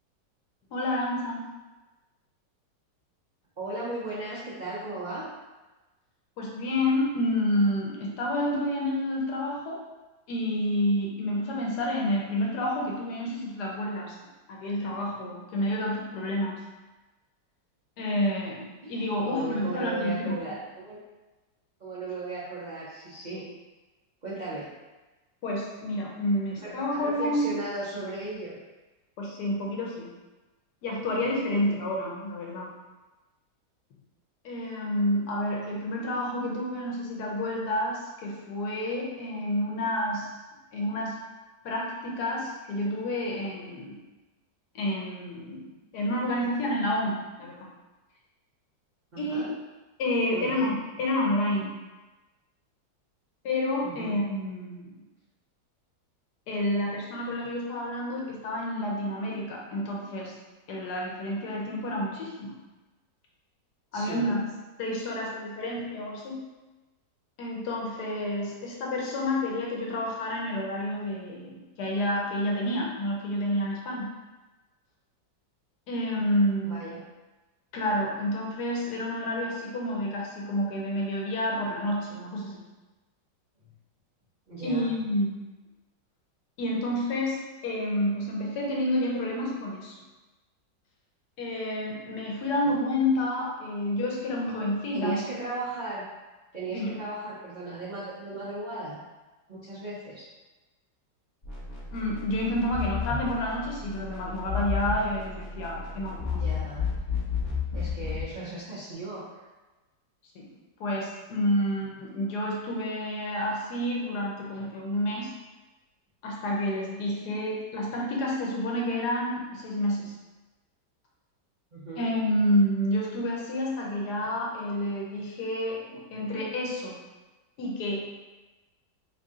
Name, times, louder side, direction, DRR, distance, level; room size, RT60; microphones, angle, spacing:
voice 1, 0.7-1.5 6.4-9.8 10.3-14.1 14.5-16.6 18.0-20.4 25.4-27.6 29.2-30.1 30.8-32.7 34.4-40.3 40.7-41.1 41.6-44.0 44.7-45.7 45.9-47.6 49.2-49.5 50.0-51.7 53.4-55.0 56.5-60.3 60.7-62.5 63.9-64.4 64.8-66.4 67.4-74.1 75.9-76.8 77.7-82.6 84.6-85.3 86.6-90.0 91.4-95.2 96.7-96.9 101.9-106.4 110.3-110.5 110.8-115.3 116.2-120.1 122.0-127.0 127.6-128.0, left 1 dB, 70° left, -2 dB, 1.2 m, -29 dB
voice 2, 3.6-5.3 18.8-21.0 21.8-23.5 24.2-24.7 26.5-28.5 31.5-31.6 49.1-49.5 50.3-50.7 53.8-54.2 63.9-64.4 76.6-77.0 84.5-84.9 92.6-92.7 94.9-96.1 96.5-99.0 99.5-100.2 106.3-106.8 107.7-109.2 121.7-122.1, right 2 dB, 80° right, -10 dB, 0.4 m, -36 dB
sound 1, 101.4-108.3, left 5 dB, 45° left, 0.6 m, -32 dB
3.1 x 2.6 x 3.6 m, 1.2 s
omnidirectional pair, 1.9 m